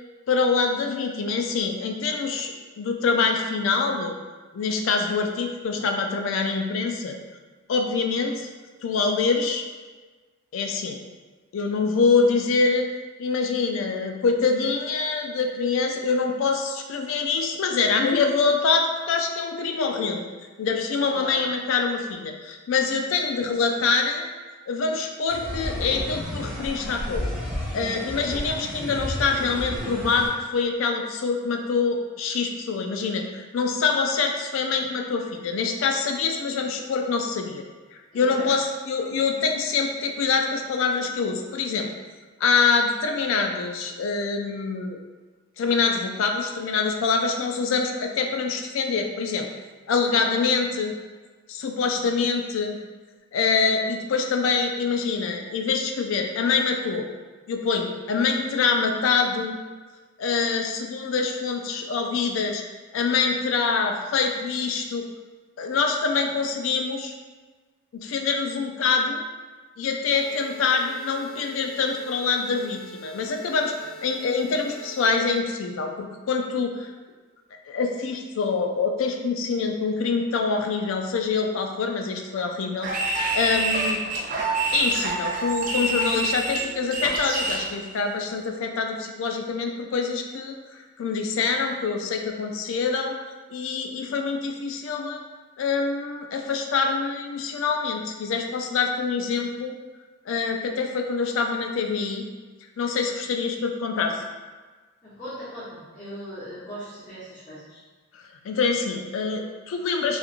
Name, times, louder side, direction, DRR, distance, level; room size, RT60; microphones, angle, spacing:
voice 1, 0.3-4.1 4.5-7.2 7.7-8.5 8.8-9.6 10.5-11.0 11.5-12.9 13.2-20.2 20.6-24.2 24.7-27.3 27.7-37.6 38.1-41.9 42.4-45.0 45.6-49.5 49.9-50.9 51.5-52.8 53.3-57.1 57.5-59.6 60.2-62.6 62.9-65.1 65.6-67.1 67.9-69.2 69.8-76.9 77.7-84.0 84.7-93.2 93.5-95.2 95.6-99.7 100.3-102.2 102.8-104.2 108.2-110.2, left 4 dB, 75° left, 4 dB, 0.3 m, -25 dB
voice 2, 7.8-8.2 21.1-21.4 38.1-38.5 51.8-52.1 73.8-73.9 103.2-103.4 105.0-107.8, equal, 25° left, -14 dB, 0.7 m, -40 dB
sound 1, 25.3-30.3, left 1 dB, ahead, 1.0 m, -32 dB
sound 2, 70.1-75.1, right 1 dB, 55° left, 0.8 m, -44 dB
sound 3, 82.8-87.7, right 2 dB, 40° right, 0.4 m, -26 dB
2.9 x 2.4 x 2.4 m, 1.4 s
head